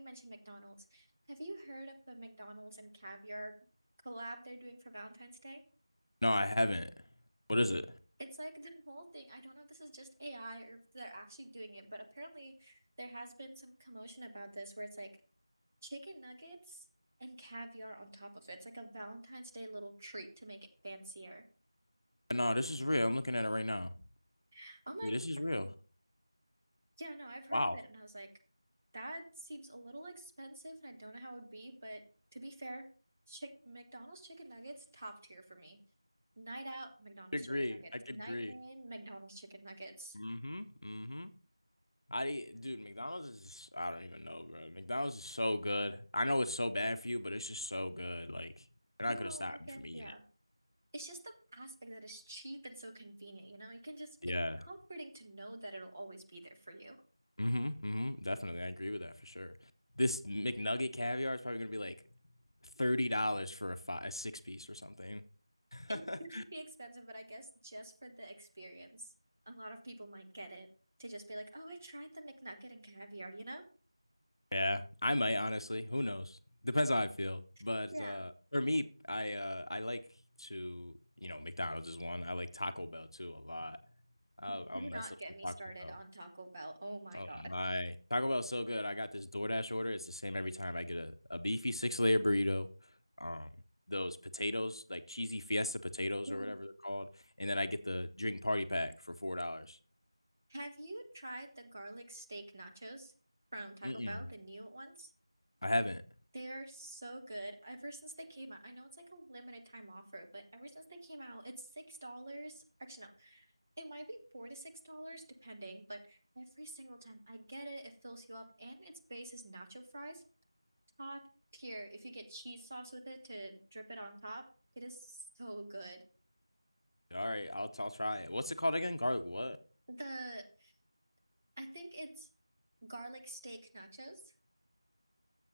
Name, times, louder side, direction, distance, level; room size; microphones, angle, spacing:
voice 1, 0.0-3.5 4.0-5.6 8.2-15.1 15.8-16.9 17.2-21.4 24.5-25.7 27.0-28.3 28.9-32.0 32.3-32.9 33.3-35.8 36.4-40.2 49.1-50.2 50.9-54.2 54.6-57.0 65.9-69.1 69.5-70.7 71.0-73.6 77.9-78.3 84.7-87.5 96.3-96.6 100.5-103.1 103.5-105.1 106.3-113.5 113.8-120.2 121.0-121.3 121.5-124.5 124.8-126.0 129.9-130.7 131.6-132.3 132.8-134.3, right 1 dB, 25° right, 1.0 m, -47 dB
voice 2, 6.2-6.9 7.5-8.0 22.3-23.9 25.0-25.7 27.5-27.8 37.3-38.5 40.1-41.3 42.1-48.6 49.0-50.1 54.2-54.6 57.4-59.6 60.0-61.9 62.8-65.2 65.7-66.4 74.5-80.0 80.4-80.9 81.2-83.8 84.4-85.0 85.4-85.5 85.8-85.9 87.1-92.7 93.2-93.5 93.9-97.1 97.4-99.8 103.8-104.2 105.6-106.0 127.1-129.6, left 1 dB, 60° left, 0.8 m, -35 dB
10.5 x 7.5 x 4.0 m
figure-of-eight pair, 170°, 3 cm